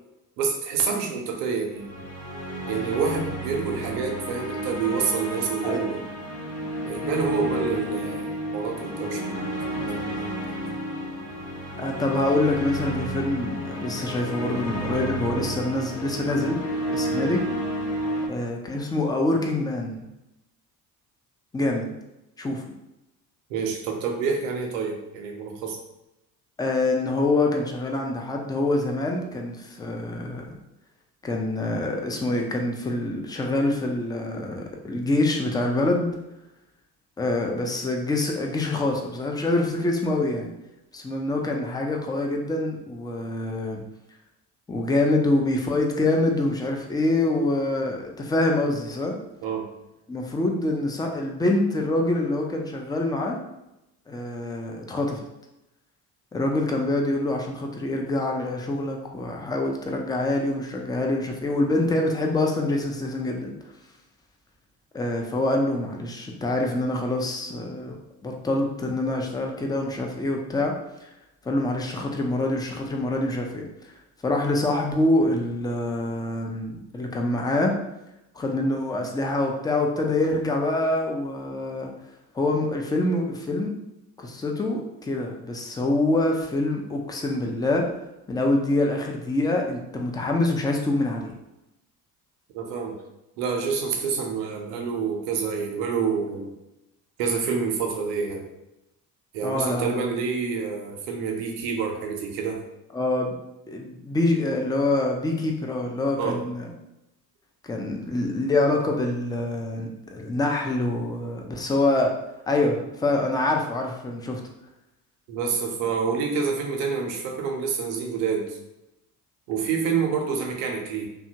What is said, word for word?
بس تحسها مش منطقية يعني. يعني الواحد بينقل حاجات، فاهم انت، بيوصل الناس ايوه. وكله. ماله هو مال الحوارات الدوشة آه، طب هقول لك مثلا في فيلم لسه شايفه برضه من قريب، هو لسه نازل لسه نازل السنة دي. آه، كان اسمه A Working Man. جامد، شوفه. ماشي. طب طب بيحكي عن ايه طيب؟ يعني ملخصه. آه، ان هو كان شغال عند حد، هو زمان كان في كان آه، اسمه ايه، كان في ال- شغال في ال- آه، الجيش بتاع البلد. آه، بس الجيش الجيش الخاص، بس انا مش قادر افتكر اسمه قوي يعني. بس المهم ان هو كان حاجة قوية جدا و... وجامد وبيفايت جامد ومش عارف ايه، وتفاهم قصدي صح. اه. المفروض ان صح البنت الراجل اللي هو كان شغال معاه آه، اتخطفت. الراجل كان بيقعد يقول له عشان خاطري ارجع لشغلك وحاول ترجعها لي ومش رجعها لي ومش عارف ايه، والبنت هي بتحب اصلا جيسون ستاثام جدا. آه، فهو قال له معلش انت عارف ان انا خلاص آه، بطلت ان انا اشتغل كده ومش عارف ايه وبتاع. فقال له معلش عشان خاطري المره دي، مش خاطري المره دي مش عارف ايه. فراح لصاحبه ال- اللي كان معاه، وخد منه اسلحه وبتاع، وابتدى يرجع بقى. وهو الفيلم الفيلم قصته كده، بس هو فيلم اقسم بالله من اول دقيقه لاخر دقيقه انت متحمس ومش عايز تقوم من عليه. انا فاهمك. لا، جيسون ستاثام بقاله كذا يعني بقاله كذا فيلم الفترة دي يعني. يعني اه مثلا لا تقريبا هو ليه آه، فيلم بي كيبر حاجة زي كده. اه بي اللي هو بي كيبر، اه اللي هو اه. كان كان ليه علاقة بالنحل و... بس هو أيوه، فأنا عارفه عارف فيلم شفته. بس ف وليه كذا فيلم تاني انا مش فاكرهم، لسه نازلين جداد. وفي فيلم برضه ذا ميكانيك ليه.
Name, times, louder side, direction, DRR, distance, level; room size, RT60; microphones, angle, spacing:
voice 1, 0.4-1.9 2.7-6.0 6.8-9.5 9.9-10.7 23.5-25.8 49.4-49.7 92.5-93.0 93.4-96.5 97.2-98.4 99.3-102.6 106.2-106.4 115.3-118.6 119.5-121.1, right 5 dB, 70° right, 2 dB, 0.7 m, -28 dB
sound 1, 1.7-18.3, right 1 dB, 30° left, 1.0 m, -31 dB
voice 2, 5.6-5.9 11.8-16.6 16.9-17.4 18.3-20.1 21.5-22.0 22.4-22.6 26.6-30.6 31.2-36.2 37.2-40.5 40.9-43.8 44.7-49.2 50.1-53.4 54.1-55.2 56.3-63.5 64.9-68.0 68.2-70.7 71.0-71.1 71.4-73.7 74.2-77.7 78.4-81.9 82.3-83.7 84.2-87.9 88.3-91.3 99.4-100.0 102.9-103.3 103.7-106.7 107.6-112.1 112.5-114.4, left 2 dB, 10° left, 1 dB, 0.4 m, -25 dB
2.7 x 2.3 x 2.7 m, 0.90 s
hypercardioid pair, 55°, 49 cm